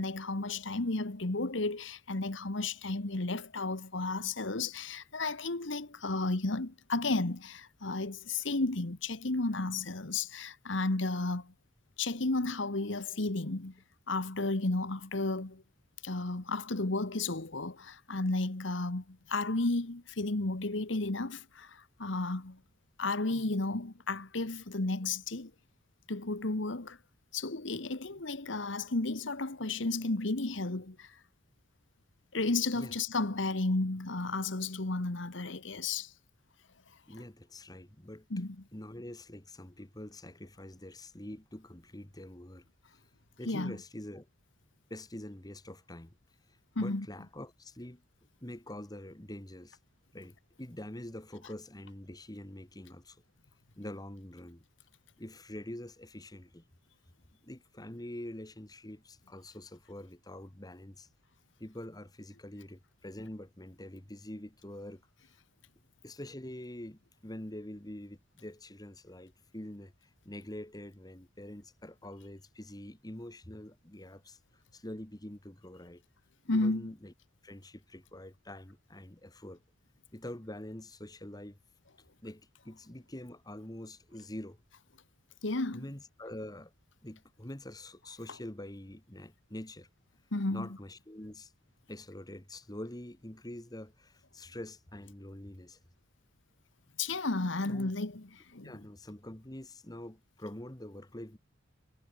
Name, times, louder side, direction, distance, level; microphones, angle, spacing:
voice 1, 0.0-11.5 12.0-13.7 14.1-15.6 16.0-22.6 23.0-25.5 26.1-27.0 27.3-31.2 32.3-36.1 38.3-38.5 43.5-43.8 46.7-47.1 76.5-76.9 85.4-85.8 90.3-90.7 97.0-98.2 98.5-98.7, left 2 dB, 65° left, 1.5 m, -33 dB
voice 2, 37.1-38.3 38.7-42.6 43.4-44.3 44.9-46.2 46.8-48.0 48.4-49.8 50.1-53.2 53.8-54.6 55.2-56.7 57.4-61.1 61.6-65.0 66.0-69.9 70.3-74.4 74.7-76.0 76.5-77.1 77.4-79.6 80.1-81.6 82.2-84.6 85.7-86.7 87.0-89.9 90.5-91.5 91.9-95.8 97.7-97.9 98.6-101.4, left 1 dB, 20° left, 1.8 m, -45 dB
head